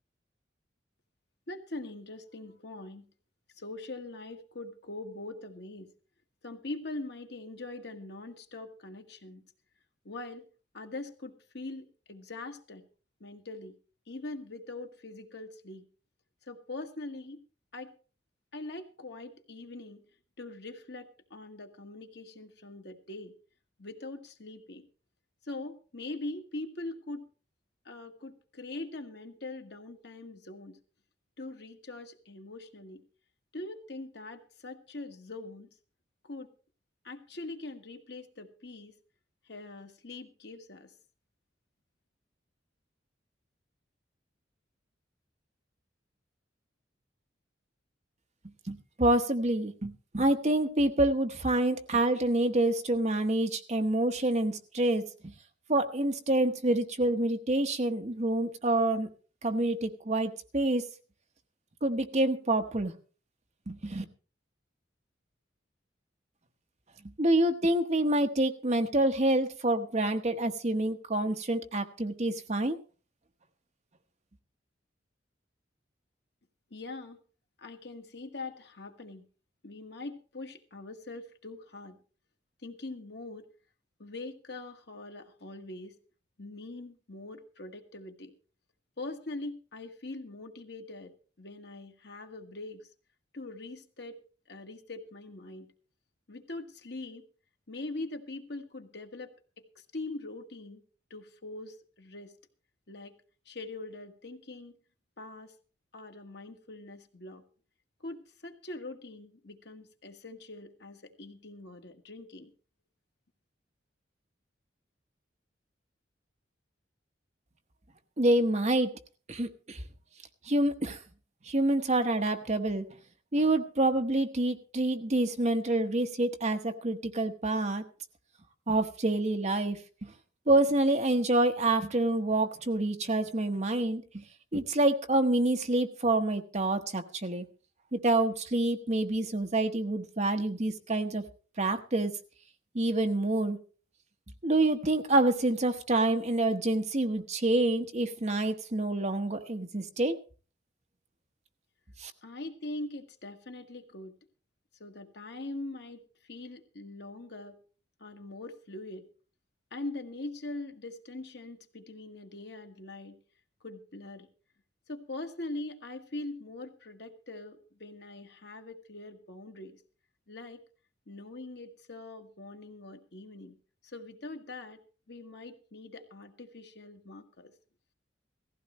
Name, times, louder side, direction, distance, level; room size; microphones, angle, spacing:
voice 1, 1.5-3.1 3.6-5.9 6.4-9.4 10.0-10.4 10.7-12.8 13.2-13.8 14.1-15.8 16.5-17.4 17.7-17.9 18.5-20.0 20.4-23.3 23.8-24.8 25.4-27.2 27.8-30.8 31.4-33.0 33.5-35.7 36.2-36.5 37.0-38.9 39.4-40.9 76.7-77.2 77.6-79.2 79.6-82.0 82.6-83.4 84.0-86.0 86.4-88.3 89.0-92.9 93.3-94.2 94.5-95.7 96.3-97.2 97.7-100.8 101.1-102.3 102.9-103.2 103.4-104.8 105.2-105.5 105.9-107.4 108.0-112.5 152.2-154.2 154.8-157.6 158.0-159.1 159.7-163.2 163.6-164.3 164.9-169.8 170.3-170.6 171.1-173.5 173.8-174.8 175.1-177.5, left 2 dB, 60° left, 1.7 m, -42 dB
voice 2, 48.7-55.3 55.7-59.1 59.4-60.8 61.8-62.9 63.7-64.0 67.2-72.8 118.2-118.9 119.3-119.8 120.5-121.0 121.5-122.9 123.3-127.8 128.7-130.1 130.5-134.2 134.5-137.5 137.9-141.2 141.6-142.1 142.7-143.6 144.4-150.1 152.0-152.1, right 2 dB, 40° right, 1.2 m, -27 dB
17.5 x 15.0 x 3.1 m
head